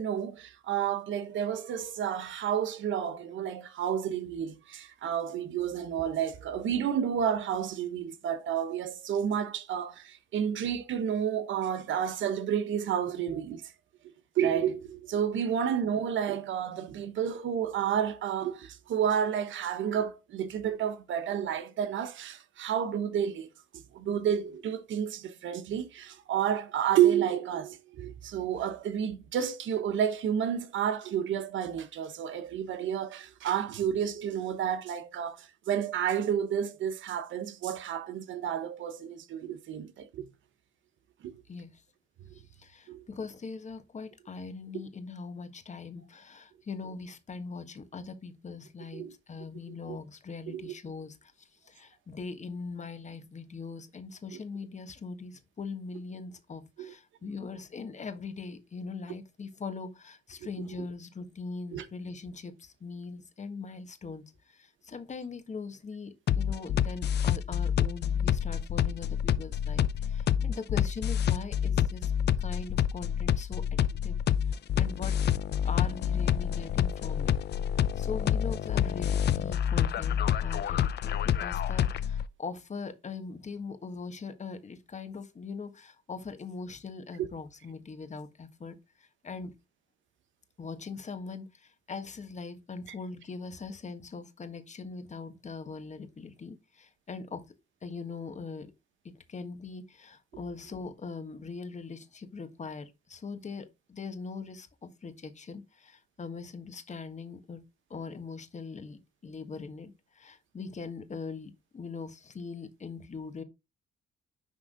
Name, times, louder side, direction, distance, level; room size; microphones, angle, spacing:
voice 1, 0.0-13.6 14.4-23.5 23.9-40.3 41.2-41.3 42.3-42.4 42.9-43.0 48.9-49.1 49.7-50.0 50.5-50.7 54.3-54.4 56.8-56.9 60.8-60.9 61.7-61.9 87.2-87.3, right 9 dB, 75° right, 1.0 m, -30 dB
voice 2, 41.5-41.8 42.3-72.1 72.4-74.1 74.4-75.1 75.6-77.3 78.0-89.5 90.6-97.4 97.8-98.7 99.0-107.6 107.9-113.4, left 4 dB, 35° left, 1.5 m, -41 dB
sound 1, 66.3-82.2, left 9 dB, 55° left, 0.6 m, -28 dB
10.0 x 3.7 x 3.7 m
cardioid pair, 90°, 20 cm